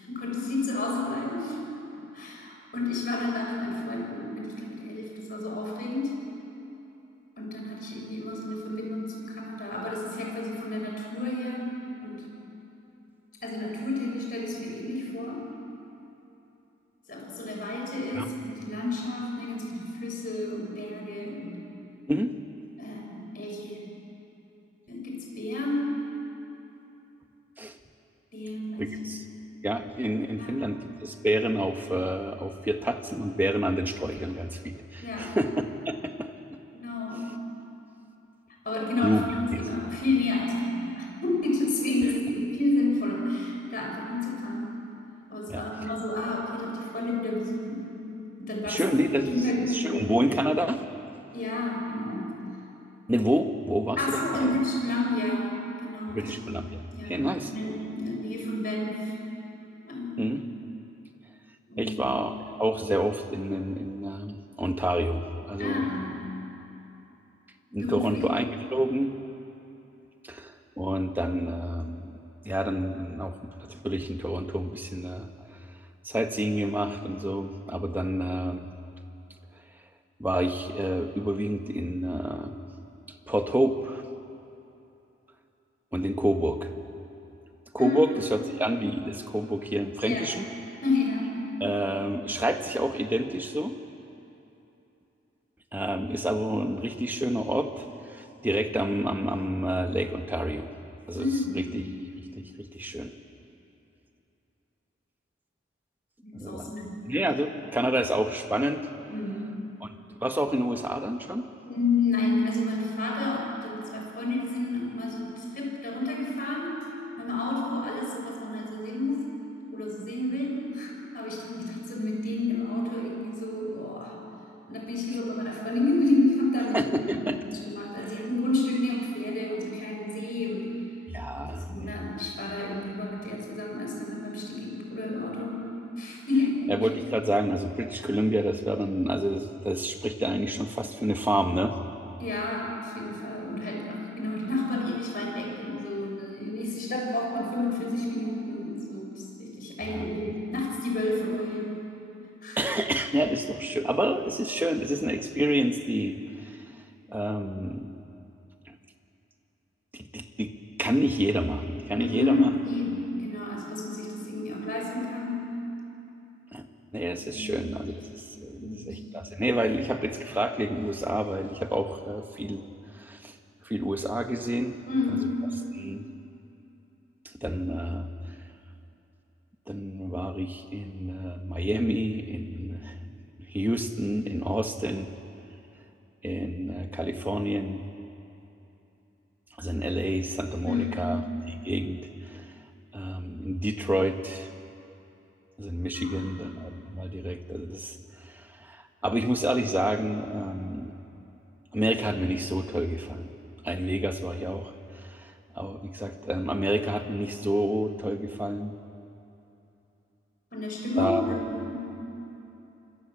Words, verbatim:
konnte sie zu Hause bleiben. Und ich war dann da mit meinen Freunden mit, ich glaube, mit elf, das war so aufregend. Und dann hatte ich irgendwie immer so eine Verbindung zu Kanada. Aber das ist ja quasi von der Natur her. Und also naturtechnisch stelle ich es mir ähnlich vor. Dass einfach so der Weite ist, Ja. und die Landschaft, ne, ganz viele Flüsse und Berge und Mhm. äh, Elche. Gibt es Bären? Bären, Da weiß ich gibt's, nicht. ja, in, in Ja, Finnland gibt es Bären auf, äh, auf vier Tatzen und Bären an den Sträuchern ganz viel. ja, genau. Aber genau, das macht es Blumenwiesen. immer viel näher. Deswegen ist es viel sinnvoller, da einfach hinzufahren. Aber es Ja. war immer so, ah, okay, ich darf die Freunde wieder besuchen. Und dann war das Schön, nee, das ist, ist schön. Und wo in Kanada? ja, genau. Ne, wo? Wo warst du Ach da? so, in British Columbia, genau. British Columbia. Okay, Ja, nice. in der Nähe von Banff. Ja. Mhm. Ich war auch sehr oft in, in, in ähm, Ontario, also Ah, in Toronto beruflich? eingeflogen und dann, ähm, ja, dann auch natürlich in Toronto ein bisschen äh, Sightseeing gemacht und so, aber dann äh, war ich äh, überwiegend in äh, Port Hope und in Coburg. Coburg, das hört Ah, sich an wie das Coburg hier im ja, Fränkischen, ja. ähm, schreibt sich auch identisch so. Ähm, ist aber ein richtig schöner Ort, direkt am, am, am äh, Lake Ontario. Also es ist richtig, Mhm. richtig, richtig schön. Das ist auch so eine. Ja, also Kanada ist auch spannend. Mhm. Und warst du auch in den U S A dann schon? Nein, also mein Vater und zwei Freunde, die sind mal so einen Trip da runtergefahren mit dem Auto, alles so, was man halt so sehen muss oder so sehen will. Aber ich dachte, ich dachte so mit denen im Auto irgendwie so, boah. Und dann bin ich lieber bei meiner Freundin geblieben und habe da mit gemacht. Also sie hat ein Grundstück neben Pferde und so einen kleinen See und Ja, das, na, ich war da irgendwie immer mit der zusammen, als dann mit meinem stickigen Bruder im Auto. ja, wollte ich gerade sagen, also British Columbia, das wäre dann, also das, das spricht ja eigentlich schon fast für eine Farm, ne? Ja, auf jeden Fall. Und halt auch genau die Nachbarn ewig weit weg und so. Die nächste Stadt braucht man fünfundvierzig Minuten und so. Das ist richtig einöde. Nachts die Wölfe heulen. Ja, das ist doch schön. Aber es ist schön, es ist eine Experience, die, ähm, die, die, die kann nicht jeder machen. Die kann nicht jeder machen. Eben, genau, also dass man sich das irgendwie auch leisten kann. Nee, es ist schön, also das ist, das ist echt klasse. Nee, weil ich habe jetzt gefragt wegen U S A, weil ich habe auch äh, viel, viel U S A gesehen. Also Mhm. Boston, dann, äh, dann war ich in äh, Miami, in Houston, in Austin, in äh, Kalifornien, also in L A, Santa Monica, Mhm. die Gegend, ähm, in Detroit, also in Michigan, dann auch mal direkt. Also das, aber ich muss ehrlich sagen, ähm, Amerika hat mir nicht so toll gefallen. In Vegas war ich auch. Aber wie gesagt, ähm, Amerika hat mir nicht so toll gefallen. Von der Stimmung? Da,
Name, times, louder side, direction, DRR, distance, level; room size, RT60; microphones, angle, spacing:
voice 1, 0.1-1.6 2.0-6.2 7.4-11.7 12.0-12.3 13.4-15.5 17.1-21.7 22.8-23.9 24.9-25.9 28.3-28.9 30.4-30.7 35.0-35.4 36.7-37.4 38.6-44.8 45.3-48.0 48.4-48.9 49.3-50.1 51.3-52.3 54.0-56.4 56.9-59.1 59.8-60.4 61.7-62.0 65.6-66.2 67.8-68.2 87.8-88.0 90.0-90.2 90.8-91.4 101.1-101.7 106.2-107.0 109.1-109.7 111.6-116.8 117.2-119.2 119.7-124.2 124.7-127.3 127.6-130.7 131.4-135.7 136.0-136.7 142.2-152.0 152.4-152.6 161.9-165.5 167.3-167.6 168.6-169.0 174.9-175.4 190.6-191.0 195.9-196.3 210.5-211.9, left 2 dB, 50° left, 0 dB, 6.3 m, -30 dB
voice 2, 28.8-29.2 29.6-35.5 35.8-36.3 39.0-39.2 39.5-39.6 45.5-45.6 48.7-49.3 49.7-50.8 53.1-54.5 56.1-57.5 60.2-60.4 61.8-62.3 62.6-65.9 67.7-68.4 68.7-69.1 70.2-72.2 72.4-75.6 76.0-78.7 80.2-82.6 83.3-84.0 85.9-86.7 87.7-90.4 91.6-93.8 95.7-100.7 101.1-101.8 102.3-103.1 106.3-106.7 107.1-108.9 109.8-109.9 110.2-111.5 126.7-127.4 128.0-128.2 131.1-132.0 136.7-141.8 149.9-150.0 152.6-156.6 157.1-158.0 158.7-158.8 159.9-160.5 160.8-162.5 166.5-166.7 166.9-172.6 172.9-173.4 173.6-174.8 175.1-175.3 175.7-176.0 177.2-178.1 179.7-183.0 183.5-185.1 186.2-187.8 189.6-191.2 191.5-192.5 192.9-194.5 195.6-200.9 201.7-203.3 203.6-208.8 211.0-211.4, equal, 10° right, 5 dB, 1.3 m, -29 dB
28.0 x 25.5 x 7.5 m, 2.9 s
head